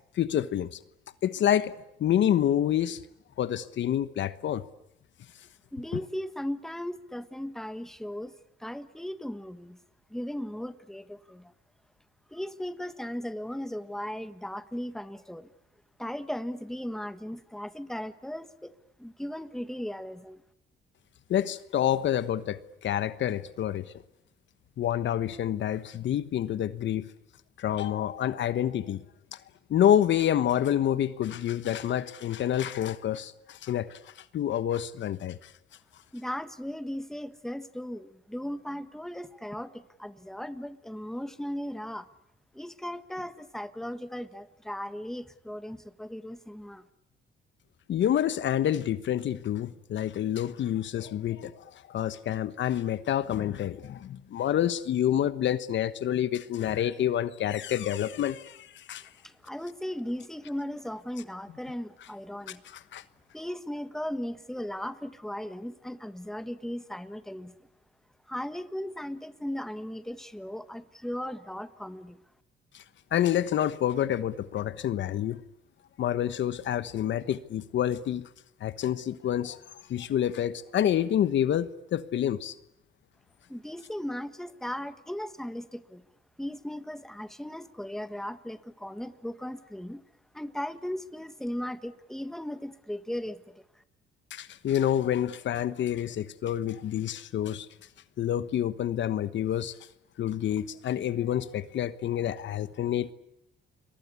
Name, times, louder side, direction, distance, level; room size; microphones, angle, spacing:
voice 1, 0.1-0.8 1.2-1.7 2.0-3.0 3.4-4.6 21.3-23.9 24.8-27.1 27.6-29.0 29.3-29.4 29.7-35.5 47.9-59.1 62.7-63.0 72.7-72.8 73.1-75.4 76.0-78.3 78.6-79.6 79.9-82.5 94.3-97.7 98.2-99.8 100.2-103.1, left 10 dB, 70° left, 1.2 m, -28 dB
voice 2, 5.7-8.3 8.6-9.8 10.1-11.5 12.3-15.5 16.0-18.7 19.0-20.4 36.1-42.1 42.5-46.8 59.2-62.6 63.3-67.5 68.3-72.2 83.5-86.0 86.4-90.0 90.3-93.6, left 1 dB, ahead, 1.4 m, -37 dB
30.0 x 23.0 x 8.5 m
cardioid pair, 90°, 20 cm